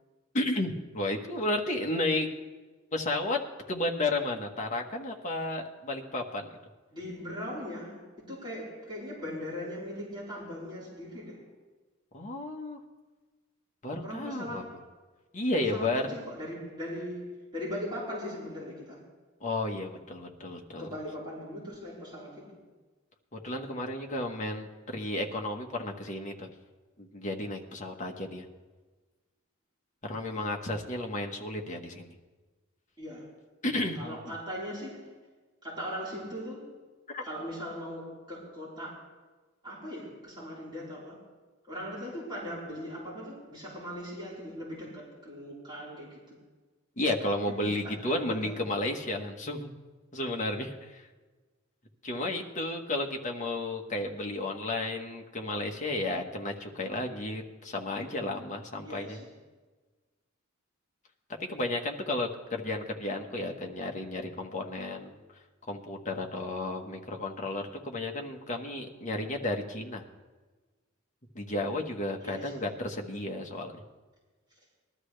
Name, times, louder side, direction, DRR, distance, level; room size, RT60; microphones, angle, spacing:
voice 1, 0.3-2.3 2.9-3.4 3.7-6.5 12.1-12.8 13.8-14.6 15.3-16.0 19.4-20.9 23.3-26.5 27.0-28.4 30.0-32.1 33.6-34.2 37.1-37.3 47.0-49.7 50.1-51.1 52.0-59.2 61.5-65.2 65.7-70.0 71.3-73.7, left 2 dB, 35° left, 2 dB, 1.4 m, -33 dB
voice 2, 6.9-11.5 14.0-14.9 15.6-19.0 20.8-22.6 33.0-33.3 33.9-35.2 35.6-36.7 37.2-38.9 39.6-41.2 41.7-46.4 47.4-48.7 58.8-59.3 72.2-72.7 74.5-74.6, equal, 25° right, -8 dB, 4.3 m, -40 dB
20.5 x 12.5 x 3.3 m, 1.3 s
head